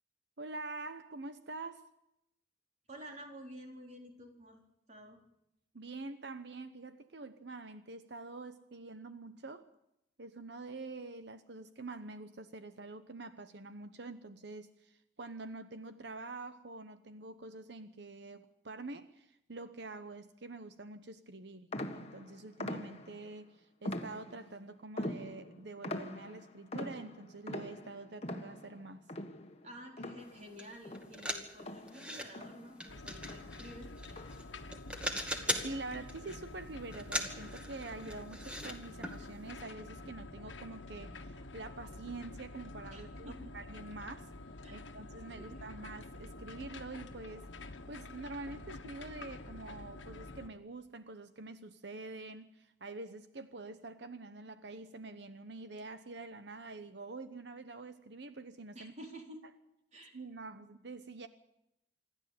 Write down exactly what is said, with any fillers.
Hola, ¿cómo estás? Hola Ana, muy bien, muy bien. ¿Y tú cómo has estado? Bien, también. Fíjate que últimamente he estado escribiendo mucho. Es una de las cosas que más me gusta hacer, es algo que me apasiona mucho. Entonces, cuando no tengo trabajo o no tengo cosas en que ocuparme, lo que hago es que me gusta mucho escribir. Entonces, últimamente he estado tratando como de, de volverme a la escritura, entonces lo he estado tratando de hacer más. Ah, qué gen- genial. Y pues es muy liberador, ¿no? Saber que escribes. Sí, la verdad que sí es súper liberador. Siento que ayuda mucho con mis emociones. Hay veces que no tengo como que la paciencia como para hablar con alguien más. Entonces me gusta Sí. más escribirlo y pues, pues normalmente escribo de como cosas que me gustan, cosas que me suceden. Hay veces que puedo estar caminando en la calle y se me viene una idea así de la nada y digo, hoy de una vez la voy a escribir porque si no se me... Sí, no, de, si ya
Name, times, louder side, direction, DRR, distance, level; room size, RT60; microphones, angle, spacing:
voice 1, 0.4-1.9 5.7-9.7 10.2-29.0 35.3-44.3 44.7-47.5 47.9-58.9 60.1-61.3, right 3 dB, 60° right, 10 dB, 1.0 m, -46 dB
voice 2, 2.9-4.6 4.9-5.2 29.6-34.2 42.9-43.6 44.6-44.8 45.3-45.7 58.7-59.4 59.9-60.1, equal, 40° right, 2 dB, 4.2 m, -51 dB
sound 1, 21.7-23.3 23.8-24.6 25.0-30.6 30.8-32.9 33.2-33.6 34.1-34.6, left 1 dB, 35° left, 1.6 m, -43 dB
sound 2, 30.6-30.7 30.9-32.3 32.8-34.4 34.7-35.7 36.1-36.5 36.9-38.7 39.0-39.2 39.5-39.6, equal, 5° right, 2.2 m, -39 dB
sound 3, 32.9-50.5, left 2 dB, 85° left, 1.5 m, -48 dB
27.0 x 12.0 x 8.6 m, 0.85 s
head